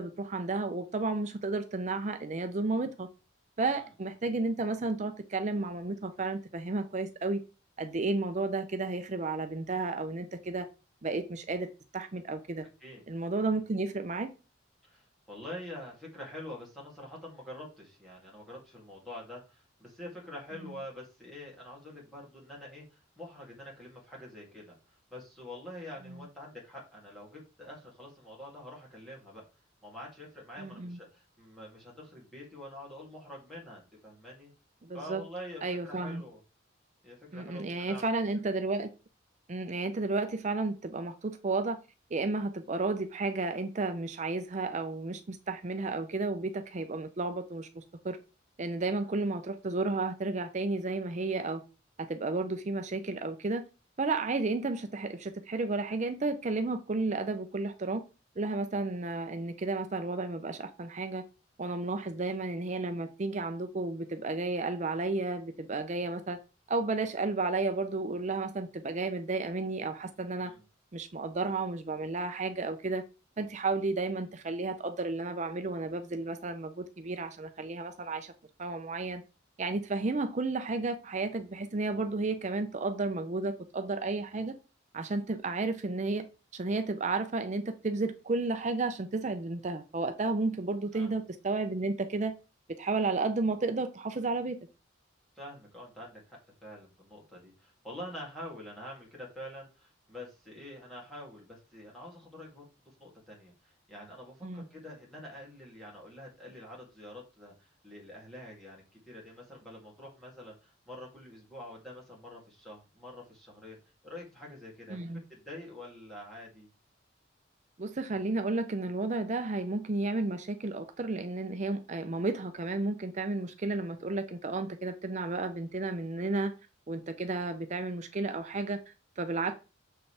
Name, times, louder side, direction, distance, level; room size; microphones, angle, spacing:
voice 1, 0.0-3.1 3.6-7.4 7.8-10.7 11.0-12.7 13.1-14.3 26.1-26.2 30.6-31.0 34.8-35.2 35.6-36.2 37.3-38.9 39.5-41.8 42.1-48.2 48.6-51.6 52.1-53.6 54.0-58.0 58.4-61.2 61.6-66.4 66.7-70.5 70.9-73.0 73.4-78.3 78.6-79.2 79.6-84.5 84.9-86.2 86.5-92.3 92.8-94.6 104.4-104.6 114.9-115.2 117.8-126.5 126.9-129.5, right 3 dB, 35° right, 0.5 m, -32 dB
voice 2, 14.8-29.5 29.8-34.5 34.9-36.4 37.0-38.2 62.1-62.2 70.4-70.6 90.9-91.2 95.3-113.8 114.0-116.7, left 1 dB, ahead, 2.5 m, -46 dB
6.7 x 6.6 x 3.4 m
head